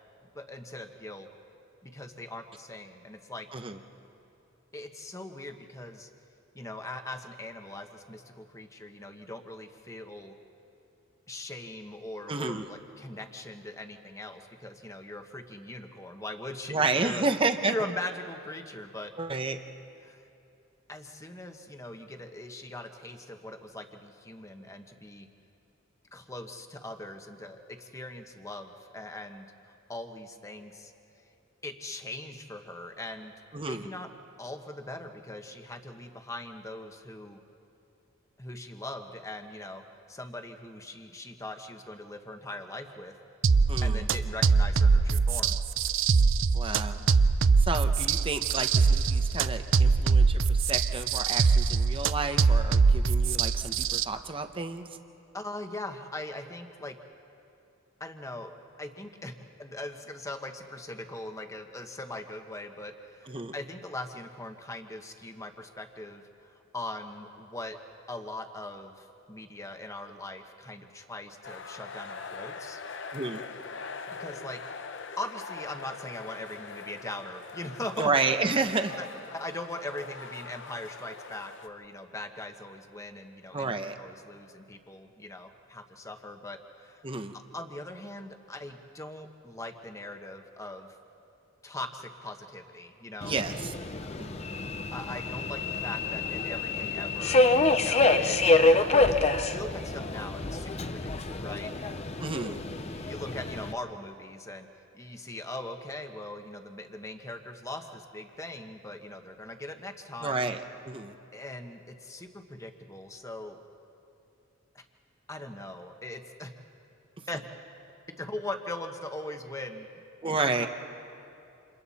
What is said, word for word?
but instead of guild, because they aren't the same. And it's like, mm-hmm. it's so weird because, you know, as an animal, as this mystical creature, you know, you don't really feel shame or, mm-hmm. or like connection to anything else because, you know, you're a freaking unicorn. Why would you? Right. You're, you're a magical creature, but right. as soon as, you know, you get a, she got a taste of what it was like to be human and to be close to others and to experience love and all these things, it changed for her, and mm-hmm. maybe not all for the better because she had to leave behind those who who she loved, and, you know, somebody who she she thought she was going to live her entire life with, mm-hmm. and then didn't recognize her in her true form. Wow. So do you think like this movie's kind of influence your perspective or actions in real life, or, or giving you like some deeper thoughts about things? Uh yeah, I, I think like I don't know. I think it's gonna sound like super cynical in like a, a semi-good way, but mm-hmm. I think The Last Unicorn kind of skewed my perspective on what a lot of media in our life kind of tries to shove down our throats. Mm-hmm. Because like, obviously, I'm not saying I want everything to be a downer, you know? Right. I don't want everything to be an Empire Strikes Back where, you know, bad guys always win and, you know, right. they always lose and people, you know, have to suffer, but mm-hmm. on the other hand, I don't like the narrative of toxic positivity, you know? Yes. I, I don't like the fact that in everything ever... Se inicia el cierre de puertas. You look at stuff now and it's super ridiculous, right? Mm-hmm. You look at, you know, Marvel movies and you see, oh, okay, well, you know, the the main characters lost this big thing, but, you know, they're gonna get it next time. Right. Mm-hmm. And it's super predictable, so... I don't know. It's... I don't want villains to always win. Right.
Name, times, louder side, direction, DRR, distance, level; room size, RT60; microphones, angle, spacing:
voice 1, 0.3-1.3 1.8-3.5 4.7-6.1 6.5-10.3 11.3-17.2 17.7-19.1 20.0-20.2 20.9-25.3 26.1-30.9 31.6-33.3 33.6-34.1 34.4-37.4 38.4-39.8 40.1-43.1 43.8-45.6 55.3-56.9 58.0-59.3 59.6-67.8 68.1-72.8 74.1-78.1 79.0-79.1 79.3-87.1 87.5-90.9 91.6-93.3 94.9-97.4 97.7-98.8 99.5-101.7 102.9-104.7 104.9-110.5 111.3-113.6 114.7-114.8 115.3-116.5 117.3-117.4 118.2-119.9 120.4-120.7, left 1 dB, 15° left, 5 dB, 1.2 m, -40 dB
voice 2, 12.3-12.7 16.7-17.7 19.2-19.6 33.5-33.9 43.7-44.0 46.5-47.0 47.6-54.9 63.3-63.5 73.1-73.4 78.0-79.0 83.5-84.0 87.0-87.4 93.2-93.7 94.2-94.3 102.2-102.6 110.2-111.1 120.2-120.7, right 3 dB, 25° right, 7 dB, 0.9 m, -31 dB
sound 1, 43.4-54.0, right 5 dB, 70° right, 0.5 m, -23 dB
sound 2, 71.4-81.7, left 5 dB, 65° left, 0.9 m, -42 dB
Subway metro underground, 93.2-103.7, left 2 dB, 35° left, 0.7 m, -27 dB
29.0 x 28.5 x 4.2 m, 2.7 s
head